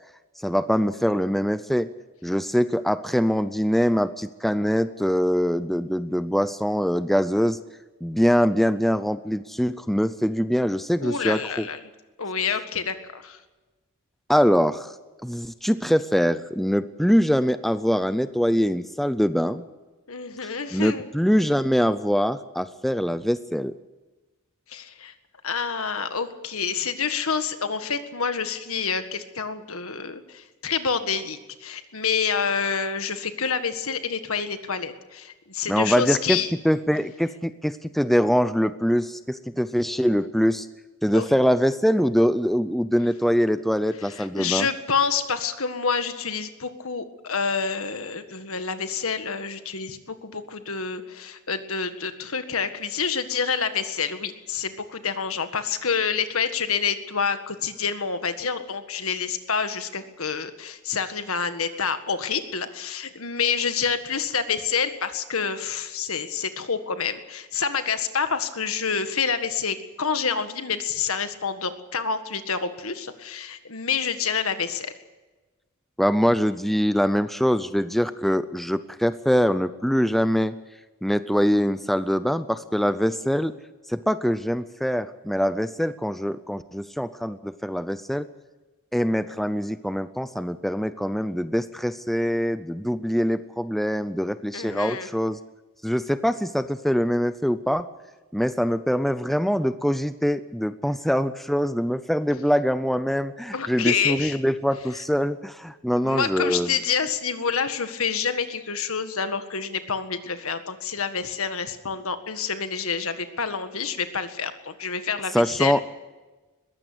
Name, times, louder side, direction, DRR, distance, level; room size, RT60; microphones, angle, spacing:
voice 1, 0.4-1.9 2.2-7.6 8.0-11.7 14.3-14.9 15.2-19.6 20.4-23.7 35.7-40.7 41.0-44.7 76.0-80.5 81.0-83.5 83.9-88.3 88.9-95.4 95.8-97.9 98.3-106.7 115.3-115.8, equal, ahead, 12 dB, 0.5 m, -23 dB
voice 2, 11.0-11.8 12.2-13.4 20.1-21.1 24.7-25.1 25.4-36.5 41.1-41.2 44.0-74.9 94.5-95.1 103.5-104.4 106.0-115.8, left 6 dB, 70° left, 9 dB, 1.7 m, -28 dB
21.5 x 15.5 x 8.1 m, 1.2 s
head